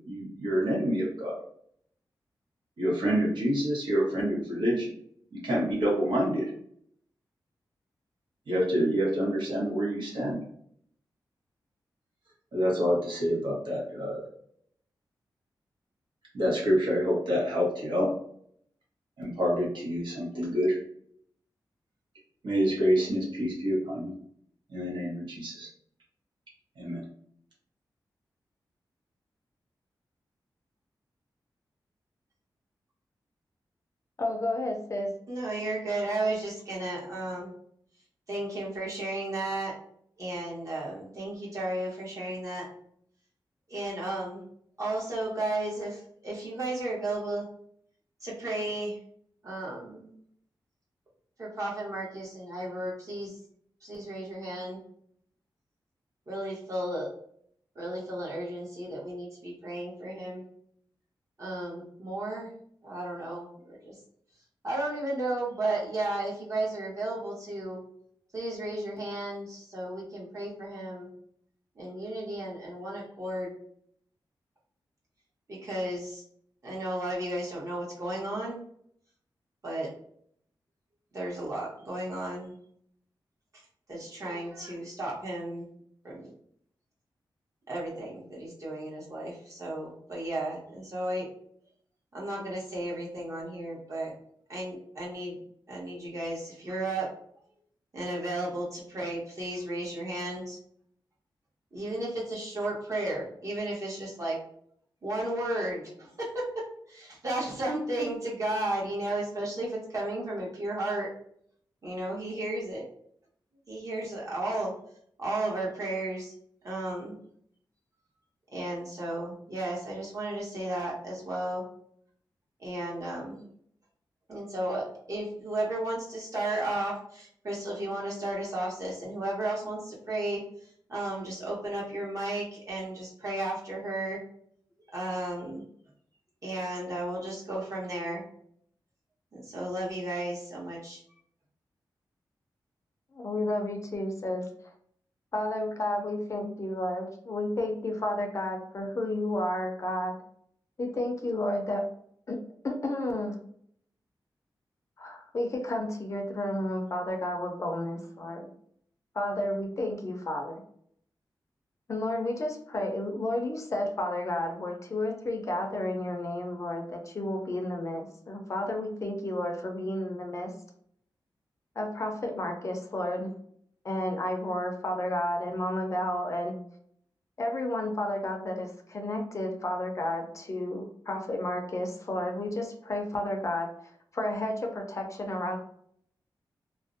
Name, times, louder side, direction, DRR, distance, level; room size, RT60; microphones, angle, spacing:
voice 1, 0.1-1.4 2.8-4.9 5.3-6.5 8.5-10.4 12.5-14.2 16.3-18.1 19.2-20.8 22.4-24.1 24.7-25.7 26.8-27.0, equal, 75° right, -4 dB, 1.0 m, -27 dB
voice 2, 34.2-35.1 143.1-144.5 145.3-150.2 150.8-151.9 152.3-153.4 155.0-158.5 159.1-160.6 161.9-170.5 171.8-173.3 173.8-176.5 177.4-183.7 184.1-185.6, left 1 dB, 40° left, 3 dB, 0.4 m, -31 dB
voice 3, 35.3-37.5 38.3-39.7 40.2-42.6 43.7-44.4 44.8-47.5 48.2-49.0 49.4-50.1 51.4-53.4 53.8-54.8 56.3-57.1 57.7-60.4 61.4-62.5 62.8-63.5 63.8-63.9 64.6-67.8 68.3-71.1 71.8-73.5 75.5-76.2 76.6-78.6 79.6-79.9 81.1-82.5 83.9-85.7 86.0-86.3 87.7-91.3 92.1-94.1 94.5-95.4 95.7-97.1 97.9-100.6 101.7-104.4 105.0-111.1 111.8-112.8 113.7-114.7 115.2-116.3 116.6-117.2 118.5-121.6 122.6-123.5 124.3-130.4 130.9-134.2 134.9-135.6 136.4-138.2 139.3-141.0, right 1 dB, 45° right, -5 dB, 1.0 m, -34 dB
2.4 x 2.0 x 2.5 m, 0.65 s
wide cardioid pair, 120°, 8 cm